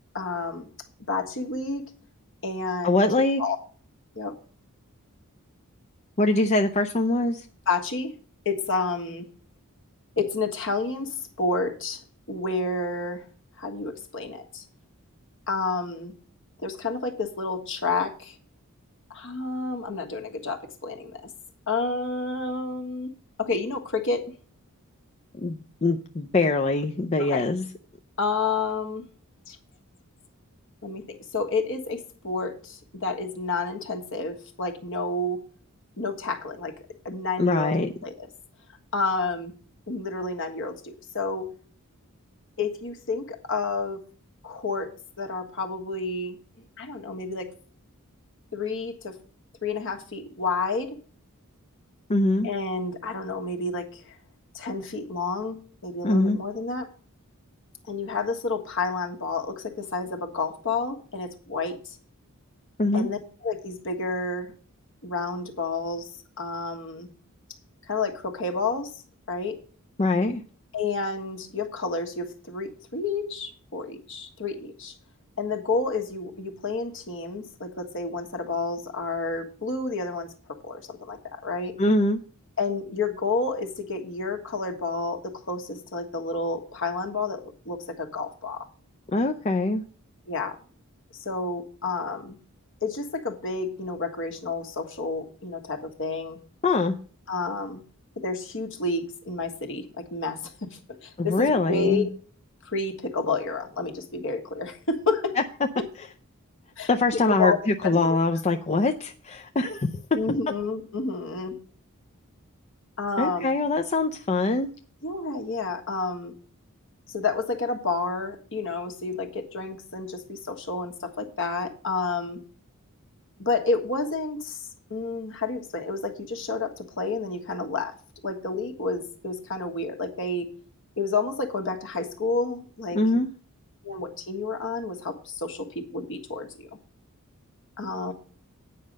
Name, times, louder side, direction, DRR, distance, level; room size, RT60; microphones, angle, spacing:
voice 1, 0.1-0.7 1.1-1.8 2.4-3.6 4.1-4.4 7.7-8.1 8.4-9.3 10.2-12.0 12.3-13.2 13.6-14.6 15.5-16.1 16.6-18.4 19.1-21.3 21.7-23.1 23.4-24.2 27.2-27.4 28.2-29.0 29.5-29.6 30.8-35.4 36.0-36.7 37.0-37.7 38.0-38.3 38.9-39.5 39.9-41.5 42.6-44.0 44.4-44.9 45.2-46.4 46.8-47.5 48.5-49.2 49.6-50.9 52.4-54.1 54.5-55.6 55.8-56.9 57.9-62.0 62.9-64.5 65.0-66.1 66.4-67.1 67.8-68.9 69.3-69.6 70.7-74.9 75.4-81.8 82.6-88.7 90.3-90.6 91.2-92.4 92.8-96.4 97.3-97.8 98.2-102.1 102.6-105.4 105.8-105.9 106.8-107.6 107.8-108.2 110.1-111.6 113.0-113.5 115.0-116.3 117.1-122.4 123.4-127.9 128.2-130.5 131.0-133.0 133.8-136.7 137.8-138.1, left 3 dB, 60° left, 3 dB, 1.6 m, -30 dB
voice 2, 2.8-3.4 6.2-7.5 25.3-27.6 37.4-37.9 52.1-52.5 56.0-56.4 62.8-63.1 70.0-70.4 81.8-82.2 89.1-89.8 96.6-97.0 101.2-102.1 106.9-110.0 113.2-114.7 132.9-133.3, left 2 dB, 30° left, 4 dB, 0.5 m, -23 dB
9.3 x 5.3 x 7.4 m, 0.42 s
head